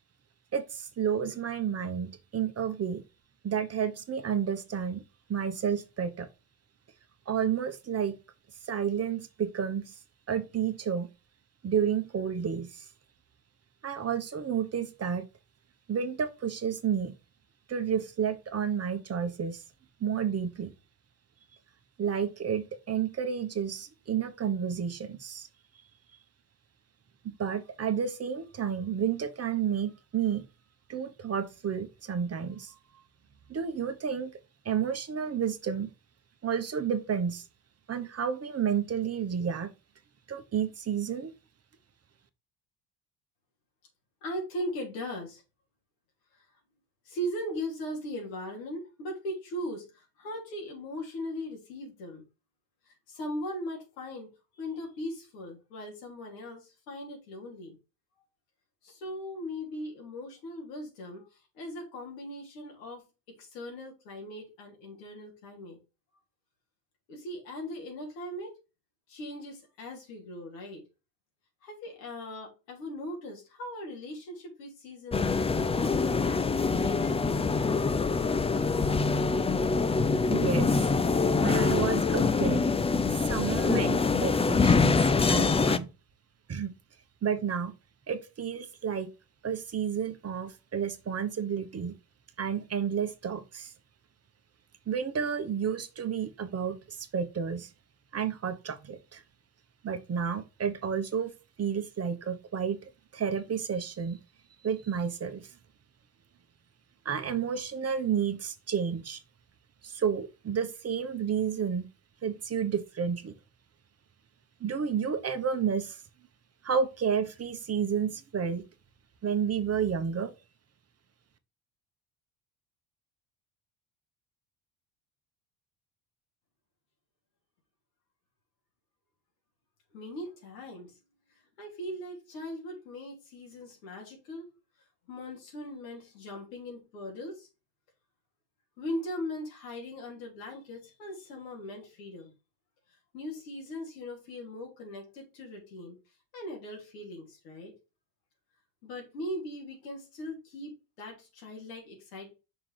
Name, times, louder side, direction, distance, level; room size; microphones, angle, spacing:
voice 1, 0.5-3.0 3.4-6.3 7.3-8.2 8.7-10.0 10.3-11.1 11.6-12.9 13.8-15.3 15.9-17.1 17.7-19.6 20.0-20.7 22.0-25.5 27.2-30.4 30.9-32.7 33.5-34.3 34.6-35.9 36.4-37.4 37.9-39.7 40.3-41.3 80.3-80.9 81.4-82.7 83.1-85.9 86.5-86.7 87.2-87.7 88.1-89.1 89.4-91.9 92.4-93.7 94.9-97.7 98.1-99.2 99.8-104.2 104.6-105.5 107.0-109.2 109.8-111.8 112.2-113.3 114.6-116.0 116.6-118.6 119.2-120.3, right 7 dB, 30° right, 1.2 m, -31 dB
voice 2, 44.2-45.4 46.4-46.5 47.0-52.2 52.9-54.3 54.6-57.8 58.8-61.3 61.5-65.8 67.1-68.5 69.1-70.8 71.6-77.2 129.9-130.9 131.6-134.5 135.1-137.5 138.8-142.3 143.1-146.0 146.3-147.7 148.8-152.3, equal, 90° left, 3.1 m, -39 dB
sound 1, 75.1-85.8, left 4 dB, 15° left, 0.4 m, -25 dB
6.0 x 3.7 x 4.8 m
supercardioid pair, 80°, 47 cm